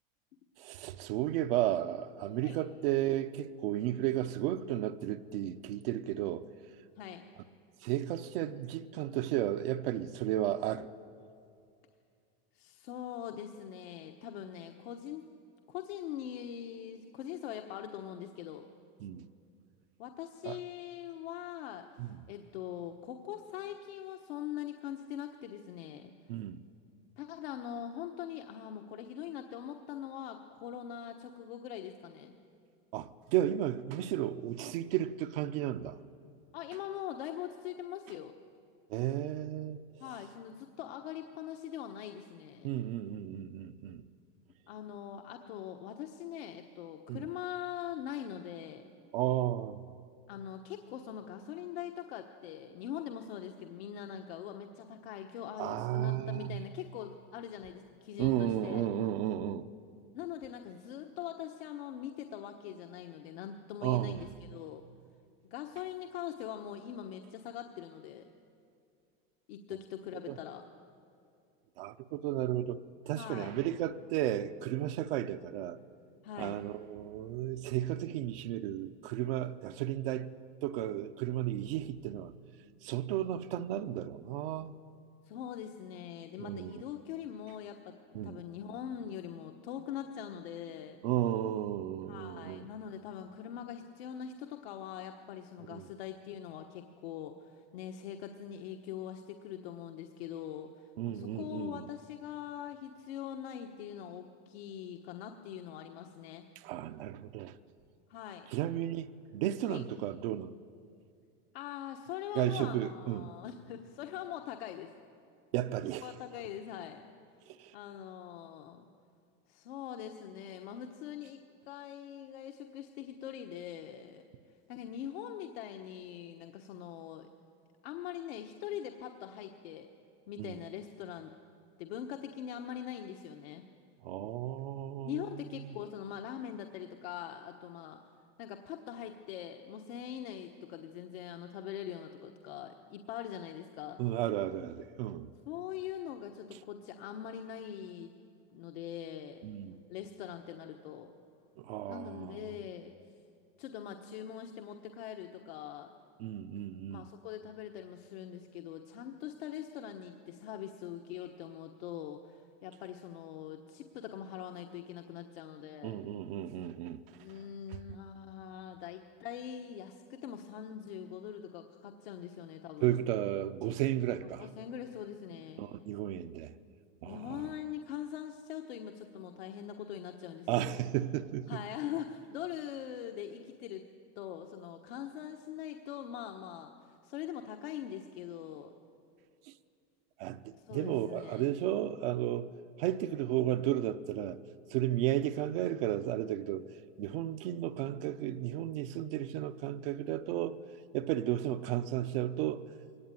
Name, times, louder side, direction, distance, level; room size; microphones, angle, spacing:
voice 1, 0.6-6.5 7.8-10.9 19.0-19.3 20.4-20.6 22.0-22.2 26.3-26.6 32.9-36.0 38.9-40.1 42.6-44.0 47.1-47.2 49.1-49.8 55.6-56.6 58.2-59.7 63.8-64.2 70.3-70.4 71.8-72.8 73.1-75.8 76.4-80.3 80.6-82.3 82.8-84.7 86.4-86.8 88.1-88.4 91.0-92.7 95.7-95.9 101.0-101.8 106.6-107.6 108.5-110.5 112.3-113.3 115.5-116.1 117.6-117.7 130.4-130.6 134.0-135.2 144.0-145.3 149.4-149.8 151.6-152.5 156.2-157.0 165.8-167.0 172.8-174.5 175.6-176.5 177.0-177.5 180.5-181.6 189.5-189.6 190.2-192.5 192.8-194.4 194.7-196.7 197.0-200.6 200.9-202.6, right 13 dB, 70° right, 0.8 m, -33 dB
voice 2, 12.5-15.3 15.7-18.7 20.0-21.9 22.3-26.1 27.2-32.3 36.5-38.3 40.0-42.7 44.7-48.8 50.3-58.8 60.1-64.8 65.5-68.3 69.5-70.6 73.1-73.5 76.2-76.6 85.2-88.0 88.2-91.0 92.1-106.4 108.1-108.5 109.7-109.8 111.5-114.9 116.0-117.0 117.7-118.9 119.5-121.4 121.7-124.2 124.7-127.3 127.8-129.9 130.3-131.3 131.8-133.6 135.0-138.0 138.4-144.0 145.5-148.1 148.5-149.4 149.9-151.1 151.9-152.9 153.6-155.9 156.9-166.0 167.1-173.0 174.3-175.6 177.0-180.8 181.5-183.9 184.2-188.7 190.5-191.5, left 10 dB, 85° left, 1.3 m, -42 dB
22.5 x 18.5 x 9.1 m
supercardioid pair, 170°, 31 cm